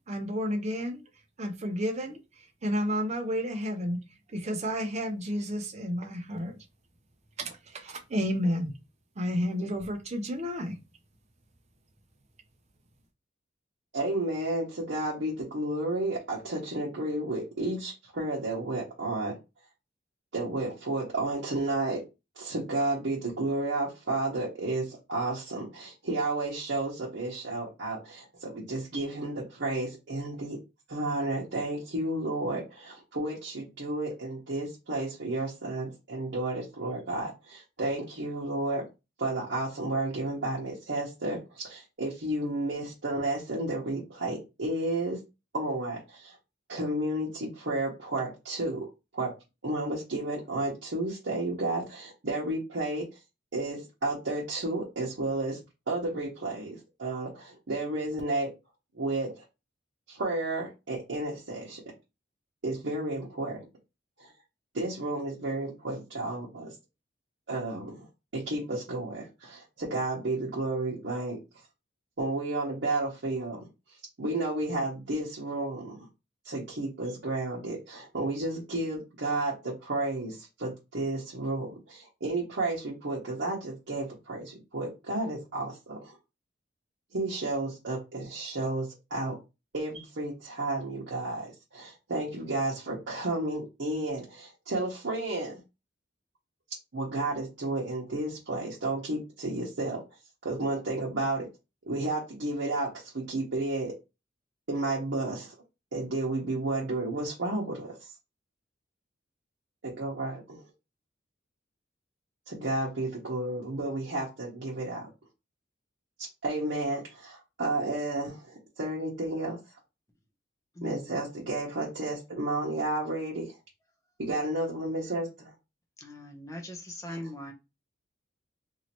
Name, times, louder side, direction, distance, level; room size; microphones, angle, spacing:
voice 1, 0.1-1.0 1.4-2.2 2.6-4.0 4.3-6.6 7.4-8.7 9.2-10.8, equal, 35° right, 0.6 m, -31 dB
voice 2, 13.9-19.4 20.3-22.0 22.4-30.6 30.9-38.8 39.2-45.2 45.5-46.4 46.7-49.3 49.6-53.0 53.5-55.6 55.9-58.5 58.9-59.4 60.1-61.8 62.6-63.6 64.2-64.3 64.7-66.7 67.5-68.1 68.3-71.4 72.2-73.7 74.2-76.0 76.4-86.2 87.1-89.3 89.7-95.6 96.9-100.0 100.4-101.5 101.9-103.9 104.7-105.5 105.9-108.1 109.8-110.6 112.5-115.1 116.4-119.6 120.8-123.6 124.2-125.5 127.1-127.2, right 2 dB, 70° right, 0.9 m, -32 dB
voice 3, 120.7-121.1 126.0-127.5, left 1 dB, 15° left, 0.8 m, -40 dB
3.1 x 2.8 x 2.9 m
head